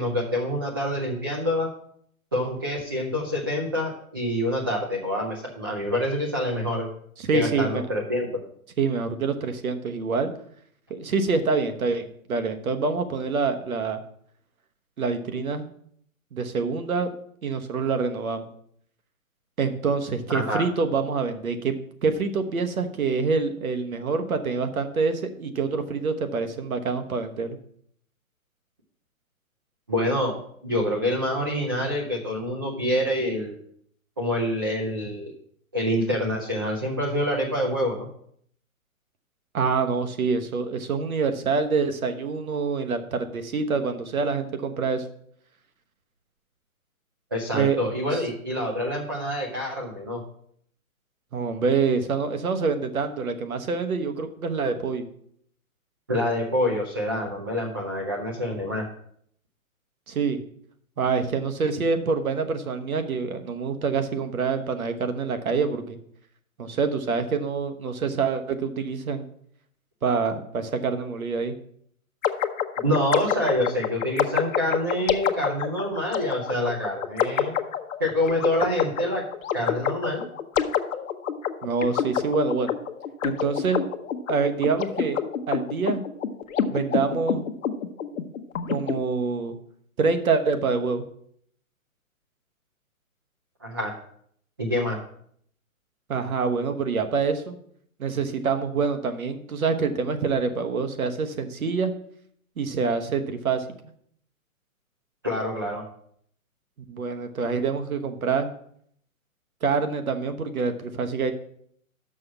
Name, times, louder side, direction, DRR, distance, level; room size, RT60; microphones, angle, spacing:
voice 1, 0.0-1.7 2.3-6.9 7.3-8.3 20.3-20.6 29.9-33.6 34.2-35.3 35.7-38.1 47.3-50.2 56.1-58.8 72.8-77.5 78.0-79.3 79.5-80.2 93.6-93.9 94.6-95.0 105.2-105.8, left 1 dB, 15° right, -1 dB, 0.4 m, -26 dB
voice 2, 7.2-7.8 8.8-10.3 10.9-14.0 15.0-15.7 16.3-17.1 17.4-18.5 19.6-27.6 39.5-45.0 47.5-47.8 48.1-48.2 51.3-55.1 60.1-60.4 61.0-66.0 66.6-69.2 70.0-71.6 81.6-82.7 83.2-83.8 84.3-85.2 85.5-86.0 86.7-87.5 88.7-89.6 90.0-91.0 96.1-97.6 98.0-101.9 102.6-103.7 106.9-108.5 109.6-111.3, right 5 dB, 80° right, 7 dB, 1.3 m, -26 dB
sound 1, 72.2-88.9, left 8 dB, 65° left, 0.9 m, -28 dB
6.2 x 5.8 x 7.1 m, 0.66 s
hypercardioid pair, 150°, 42 cm